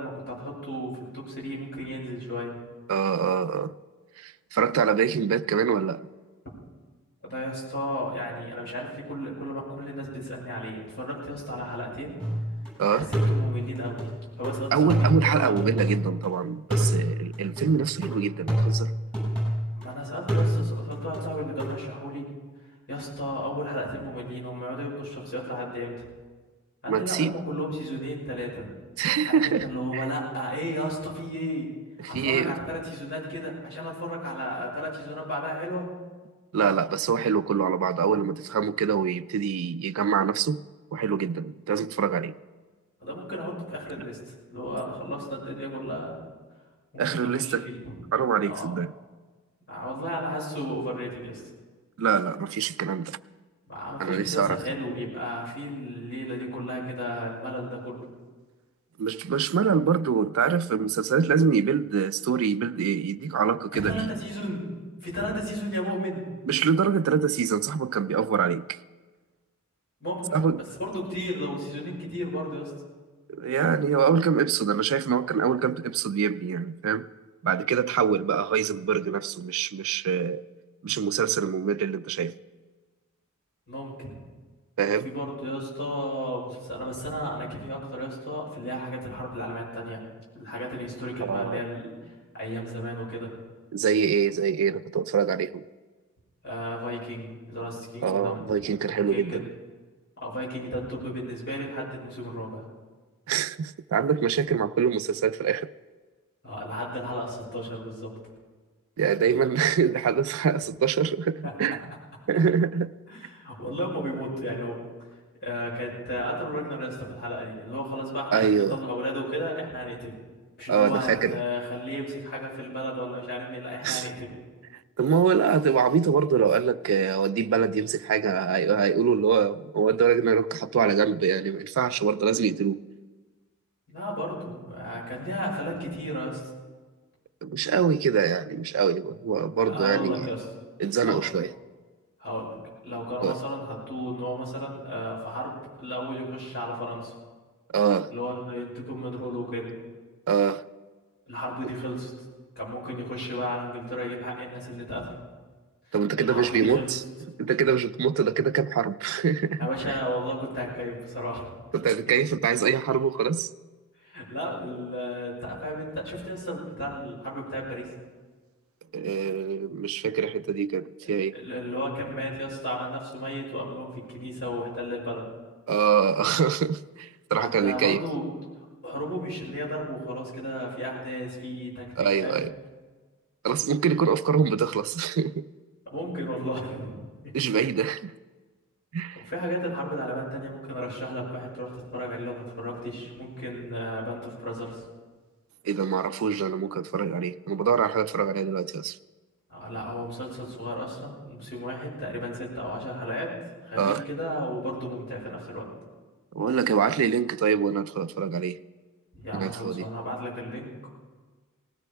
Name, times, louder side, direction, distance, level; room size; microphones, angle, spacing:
voice 1, 0.0-2.5 7.2-12.2 12.9-14.1 14.4-15.5 19.7-22.3 22.9-26.1 26.8-28.7 29.2-31.7 32.1-35.9 43.0-46.2 46.9-48.0 48.4-48.7 49.7-51.4 53.7-58.0 63.7-64.6 65.0-66.2 70.0-70.4 70.8-72.7 83.7-84.1 84.9-90.0 90.3-93.3 96.4-99.4 100.2-102.6 106.4-108.1 113.1-114.8 115.4-120.2 120.6-124.3 133.9-136.4 139.6-140.4 141.0-141.2 142.2-142.6 142.8-145.5 145.8-147.1 148.1-149.7 151.3-152.1 152.6-155.2 156.2-156.9 159.6-161.5 164.0-167.9 171.0-175.3 177.4-178.3 178.8-182.4 185.9-187.3 189.2-194.8 199.5-203.4 203.6-205.7 209.1-210.7, equal, 50° left, 5.9 m, -33 dB
voice 2, 2.9-3.7 4.2-6.0 12.8-13.1 14.7-18.9 26.9-27.4 29.0-29.7 29.9-30.0 32.0-32.5 36.5-40.6 40.9-42.4 47.0-47.6 48.1-48.9 52.0-53.2 54.0-54.6 59.0-64.1 66.5-68.8 70.3-70.6 73.3-77.1 77.4-80.4 80.8-82.4 84.8-85.1 91.2-91.6 93.7-95.6 98.0-99.5 103.3-105.7 109.0-111.8 112.3-112.9 118.3-118.8 120.7-121.4 123.8-124.1 125.0-132.8 137.4-140.3 140.8-141.5 143.2-143.4 147.7-148.1 150.3-150.6 155.9-157.0 157.4-159.7 161.7-163.5 168.9-171.4 175.7-178.0 182.0-182.5 183.4-185.5 187.3-188.1 188.9-189.2 195.6-199.0 203.8-204.0 206.3-208.6 209.3-209.9, right 7 dB, 75° right, 0.4 m, -24 dB
sound 1, 12.2-12.7 13.1-16.3 16.7-19.9 20.3-21.7, equal, 5° left, 6.5 m, -27 dB
19.5 x 17.0 x 3.5 m
head